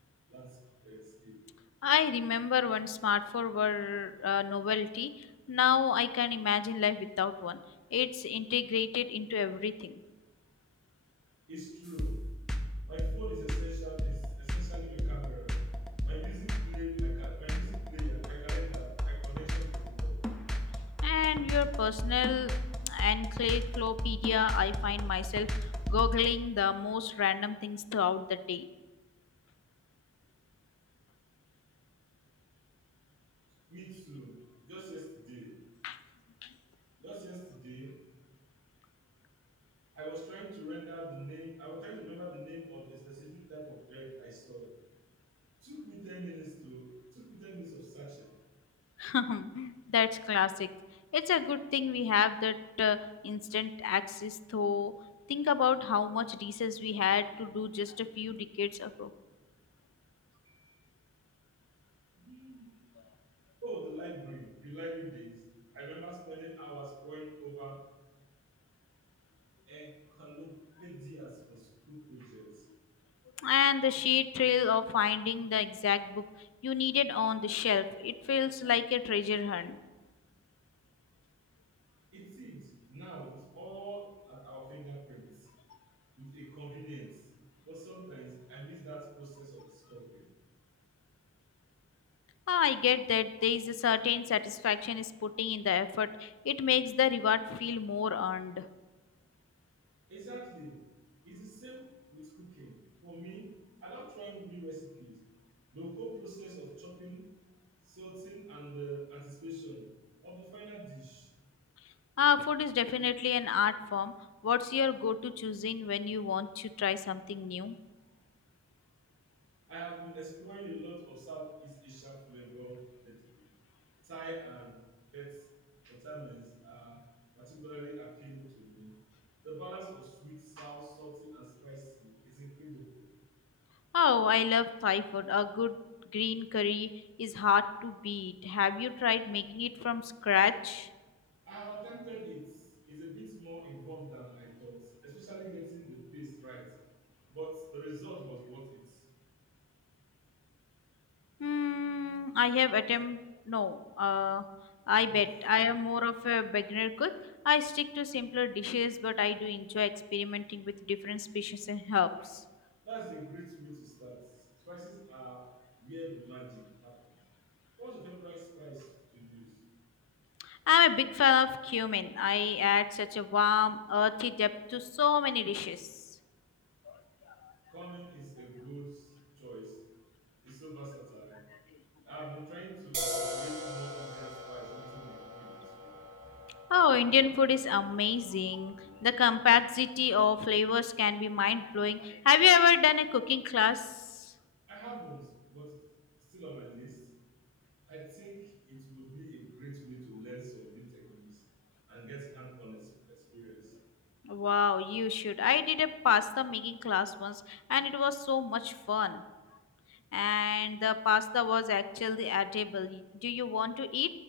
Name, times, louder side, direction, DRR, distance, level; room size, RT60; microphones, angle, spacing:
voice 1, 0.3-1.4 11.5-12.2 12.9-15.6 16.0-20.2 33.7-34.4 34.7-35.6 37.0-38.0 39.9-44.7 45.6-48.3 60.5-60.7 62.2-62.7 63.6-65.4 65.7-67.8 69.7-72.6 82.1-85.4 86.2-87.2 87.6-90.3 100.1-100.9 101.2-103.5 103.8-105.2 105.7-107.3 107.9-109.9 110.2-111.3 119.7-123.4 124.1-124.8 125.1-125.4 125.8-127.0 127.4-129.0 129.4-133.1 141.5-142.5 142.9-146.7 147.3-148.9 155.1-155.3 162.8-164.2 164.6-165.5 165.8-167.1 167.8-169.6 177.7-179.8 180.4-181.5 182.1-186.4 194.7-195.8 196.3-197.0 197.9-201.4 201.9-203.7, right 1 dB, 75° right, 2 dB, 1.3 m, -46 dB
voice 2, 1.8-7.6 7.9-10.0 21.0-22.5 22.8-25.5 25.9-28.6 35.8-36.0 36.4-36.5 49.0-50.7 51.1-53.0 53.2-54.9 55.3-59.1 73.4-76.2 76.6-79.8 92.5-98.7 112.2-114.1 114.4-117.8 133.9-135.8 136.1-136.9 137.2-140.9 151.4-153.2 153.5-154.4 154.9-157.1 157.4-162.1 170.4-175.8 176.9-177.0 177.4-177.5 186.7-193.8 204.2-209.2 210.1-214.1, left 8 dB, 75° left, 14 dB, 0.4 m, -29 dB
sound 1, 12.0-26.3, equal, ahead, 0.4 m, -33 dB
sound 2, 182.9-190.2, left 1 dB, 45° right, 2.2 m, -42 dB
10.5 x 3.8 x 5.3 m, 1.2 s
head